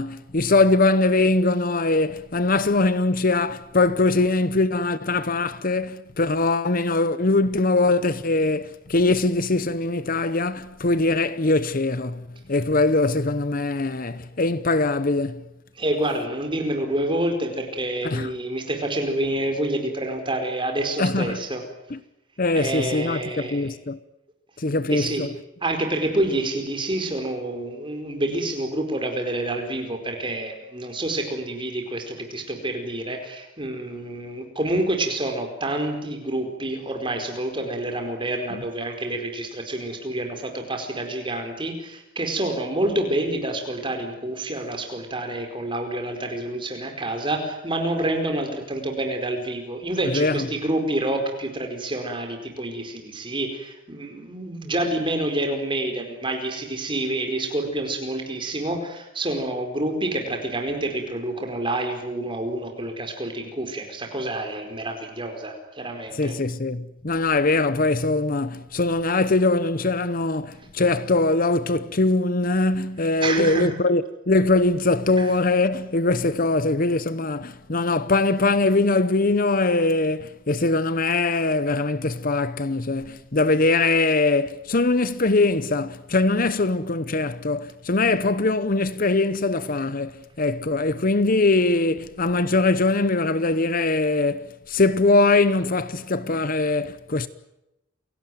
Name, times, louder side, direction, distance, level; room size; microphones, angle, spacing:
voice 1, 0.0-15.5 18.0-18.3 21.0-21.4 21.9-22.0 22.4-24.0 24.6-25.3 38.5-38.6 50.0-50.5 66.1-97.3, left 2 dB, 45° left, 0.9 m, -22 dB
voice 2, 15.7-21.6 22.5-23.7 24.9-25.3 25.6-66.4 73.2-73.7 75.2-75.3, right 1 dB, 25° right, 4.7 m, -28 dB
28.5 x 17.5 x 9.4 m
head